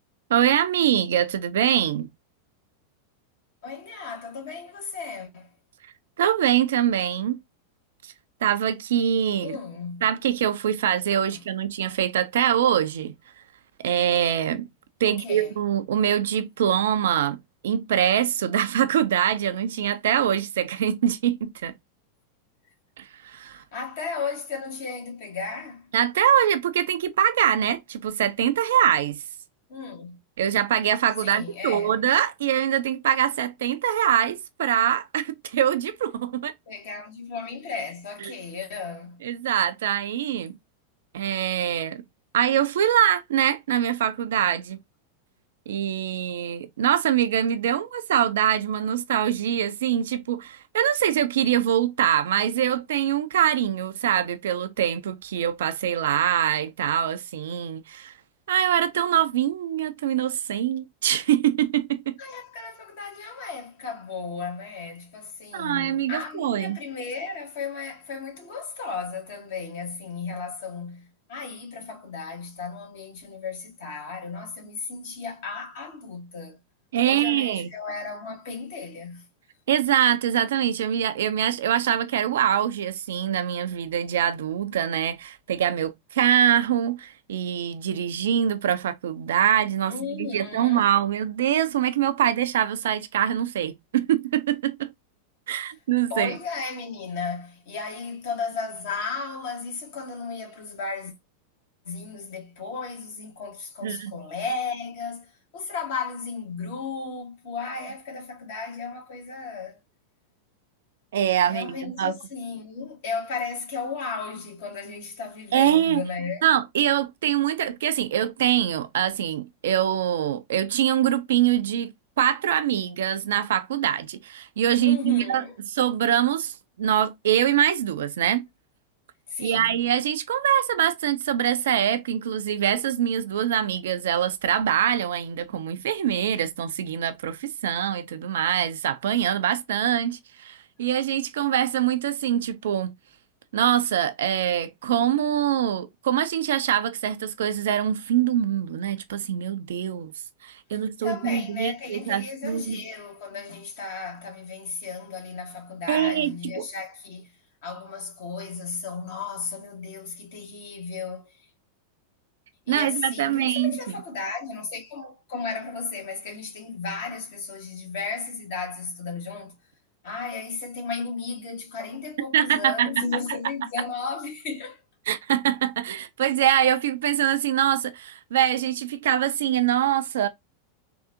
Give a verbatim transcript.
Oi, amiga, tudo bem? Oi, gata, tô bem e você? Tô bem também. Tava aqui. Hum, Sabe o que que eu fui fazer hoje que eu não tinha feito até hoje? É... o Peguei quê? o, o meu diploma impresso da faculdade, eu não tinha até hoje, você acredita? Até hoje você não tinha ido pegar? Até hoje, porque tem que pagar, né? Tipo, setenta reais. Hum, Eu já paguei a faculdade sim, toda é. e eu ainda tenho que pagar setenta reais pra ter o diploma. Pegar o diploma impresso, ok. ah. Exato. Aí. É, Aí eu fui lá, né, na minha faculdade. E, nossa, amiga, me deu uma saudade, uma nostalgia, assim, tipo, eu não sei se eu queria voltar, mas eu tenho um carinho, sabe, pelo tempo que eu passei lá e tal, assim. Ah, eu era tão novinha, tão inocente. A época da faculdade é uma época boa, né? Tipo Ai, assim, amiga, a minha foi. primeira foi, uma, foi muito gostosa também, assim, em relação a ir pra faculdade, estar no ambiente universitário. Nossa, eu me sentia a adulta. Obviamente É, que eu era uma pentelha. exato, exatamente. Eu me, eu me, ach- eu achava que era o auge, assim, da minha vida de adulta, né? Pegar meu carro e ir dirigindo para a faculdade. Nossa, eu dirigia tão Uhum. mal. Meu Deus, como é que meu pai deixava eu sair de carro? Eu não sei. Não Pois sei. é, menina. E aí todas as aulas, isso quando eu não ia para os barzinhos depois, os encontros com os colegas, os trabalhos em grupo. A época da faculdade é uma coisa É, amiga. realmente assim, eu, parece que é o auge quando a gente está É, vivendo, né? não, e eu tenho muita, porque assim, eu tenho, assim, eu eu tinha um grupinho de quatro amigas na faculdade. E hoje em dia Uhum, sobramos nós, eu e mais duas, né? E aí sim. a gente conversa bastante sobre essa época, inclusive essas minhas duas amigas, elas trabalham ainda como enfermeiras, estão seguindo a profissão e tudo mais, apanhando bastante. E a gente conversa muito assim, tipo, nossa, é, como, como a gente achava que certas coisas eram o fim do mundo, né? Tipo assim, meu Deus, eu não estou Também, né, vivendo, tem eu já aquele sei. exagero quando a gente tá tá vivenciando ali na É, faculdade, de tipo, achar que algumas coisas são: "Nossa, meu Deus, que terrível". E não, assim, principalmente na exatamente. faculdade, eu não sei como como era para você, mas que a gente tem várias pessoas de diversas idades estudando junto. Ai, aí você tem uma inimiga de quarenta e poucos anos e você tem dezenove. Pois é, aí eu fico pensando assim, nossa, velho, a gente ficava assim, nossa.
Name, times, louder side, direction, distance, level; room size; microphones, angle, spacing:
voice 1, 0.3-2.1 6.2-7.4 8.0-8.1 8.4-9.6 10.0-13.1 13.8-14.7 15.0-21.7 23.0-23.6 25.9-29.2 30.4-36.5 38.2-38.3 39.2-40.6 41.1-42.0 42.3-44.8 45.7-58.1 58.5-62.2 65.5-66.8 76.9-77.7 79.7-94.9 95.5-96.4 103.8-104.1 111.1-112.1 115.5-116.0 116.4-128.5 129.4-142.9 143.5-150.1 150.4-152.8 155.9-156.6 162.7-163.8 172.3-173.0 175.1-180.3, right 10 dB, 60° right, 0.3 m, -24 dB
voice 2, 3.6-5.5 9.4-10.0 11.3-11.4 15.0-15.5 23.5-25.9 29.7-30.2 31.2-31.9 36.7-39.2 62.2-76.6 77.0-79.2 89.9-90.9 96.1-101.1 101.8-109.8 111.5-116.4 124.8-125.6 129.3-129.7 151.0-157.3 157.6-161.3 162.7-169.5 170.0-174.8, left 4 dB, 55° left, 1.3 m, -34 dB
3.6 x 2.4 x 2.5 m
figure-of-eight pair, 90°, 0 cm